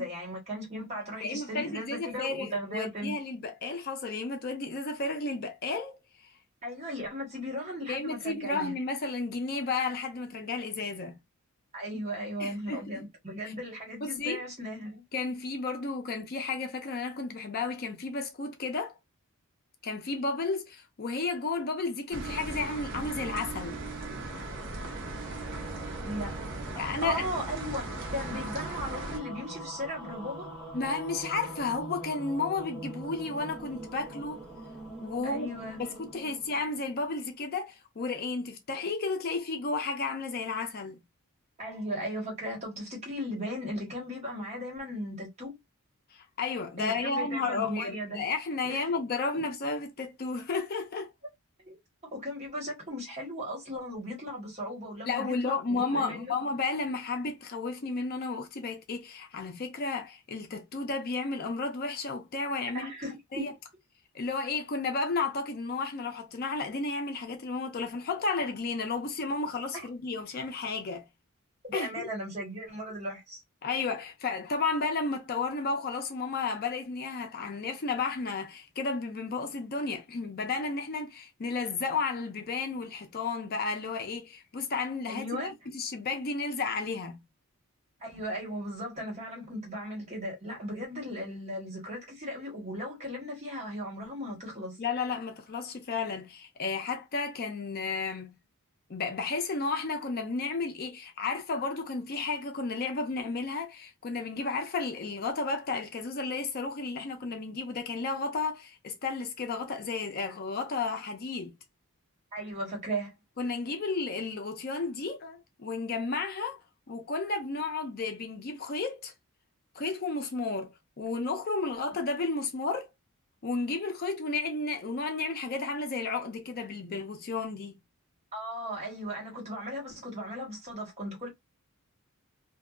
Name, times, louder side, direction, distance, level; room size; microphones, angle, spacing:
voice 1, 0.0-3.1 6.6-8.7 11.7-15.0 26.0-26.3 26.8-30.5 35.2-35.8 41.6-45.5 46.8-48.2 48.6-48.9 49.3-49.4 51.6-51.8 52.1-56.3 62.7-63.5 69.7-69.9 71.6-73.4 85.1-85.5 88.0-94.8 112.3-113.1 128.3-131.3, equal, 30° right, 1.4 m, -37 dB
voice 2, 1.2-6.3 7.9-11.1 12.4-13.1 13.4-13.5 14.0-14.4 15.1-18.9 19.8-23.8 26.8-27.3 30.7-34.4 35.0-35.5 35.8-41.0 46.1-51.1 55.1-62.9 63.3-63.5 64.1-71.0 71.7-72.1 73.6-87.2 94.8-98.3 98.9-111.5 113.4-119.1 119.7-122.9 123.4-127.8, left 3 dB, 45° left, 0.5 m, -33 dB
sound 1, 22.1-29.2, right 2 dB, 55° right, 0.6 m, -38 dB
sound 2, 22.9-37.3, right 1 dB, 5° left, 1.0 m, -44 dB
2.6 x 2.2 x 2.4 m
head